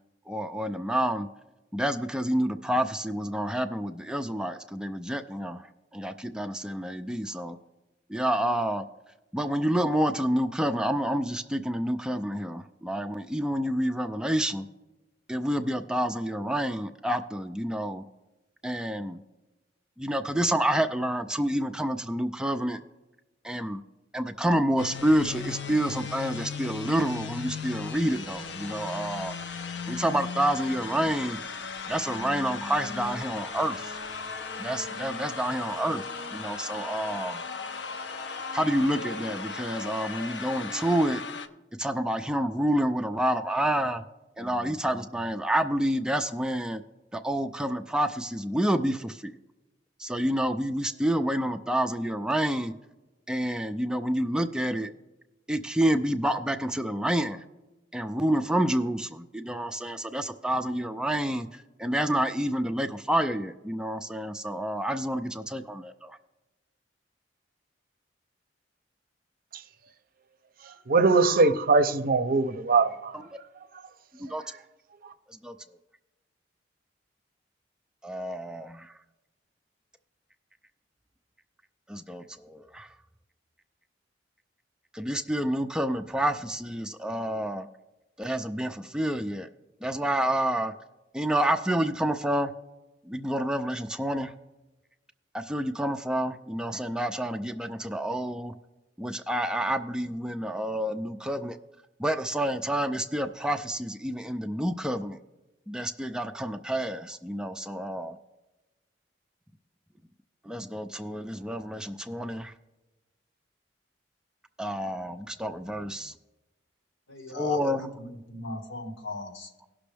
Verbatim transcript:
or, or in the mountain, that's because he knew the prophecy was going to happen with the Israelites because they rejected him and got kicked out in seven A D. So, yeah, uh, but when you look more into the New Covenant, I'm, I'm just sticking the New Covenant here. Like, when, even when you read Revelation, it will be a thousand-year reign after, you know, and, you know, because this is something I had to learn, too, even coming to the New Covenant and and becoming more spiritual. It's still some things that's still literal when you still read it, though. You know, uh, when you talk about a thousand-year reign, that's a reign on Christ down here on earth. That's that, that's down here on earth, you know. So uh, how do you look at that? Because uh, when you go into it, it's talking about him ruling with a rod of iron and all these types of things. I believe that's when the old covenant prophecies will be fulfilled. So, you know, we, we still waiting on a thousand-year reign. And, you know, when you look at it, it can be brought back into the land and ruling from Jerusalem. You know what I'm saying? So that's a thousand-year reign, and that's not even the lake of fire yet. You know what I'm saying? So uh, I just want to get your take on that, though. Where do it say Christ is going to rule with a rod of iron? Let's go to it. Let's go to it. Um, let's go to it. Because there's still new covenant prophecies uh, that hasn't been fulfilled yet. That's why, uh, you know, I feel where you're coming from. We can go to Revelation twenty. I feel where you're coming from. You know what I'm saying? Not trying to get back into the old, which I, I, I believe we're in the uh, new covenant. But at the same time, it's still prophecies even in the new covenant that still got to come to pass, you know. So uh, let's go to it. This is Revelation twenty. Uh, we can start with verse Hey, uh, four. My phone calls.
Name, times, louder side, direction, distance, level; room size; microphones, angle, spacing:
voice 1, 0.3-1.3 1.7-5.7 5.9-7.6 8.1-8.8 9.3-14.7 15.3-18.0 18.6-19.2 20.0-22.8 23.4-23.8 24.1-29.3 29.9-31.4 31.9-33.9 34.6-36.0 36.3-37.4 38.5-41.2 41.8-44.0 44.4-46.8 47.1-49.3 50.0-52.7 53.3-54.9 55.5-57.4 57.9-66.1 74.2-74.4 75.4-75.5 78.0-78.9 81.9-82.9 84.9-87.7 88.2-89.5 89.8-90.7 91.1-92.5 93.1-94.3 95.3-98.5 99.0-101.6 102.0-105.2 105.7-108.2 110.5-112.5 114.6-116.1 117.3-117.9, right 1 dB, 5° right, 0.3 m, -28 dB
sound 1, 24.8-41.5, left 5 dB, 65° left, 0.6 m, -37 dB
voice 2, 70.9-73.1 75.0-75.1, right 3 dB, 50° right, 0.6 m, -22 dB
voice 3, 117.1-119.7, left 2 dB, 85° left, 1.5 m, -38 dB
17.5 x 6.1 x 3.4 m
head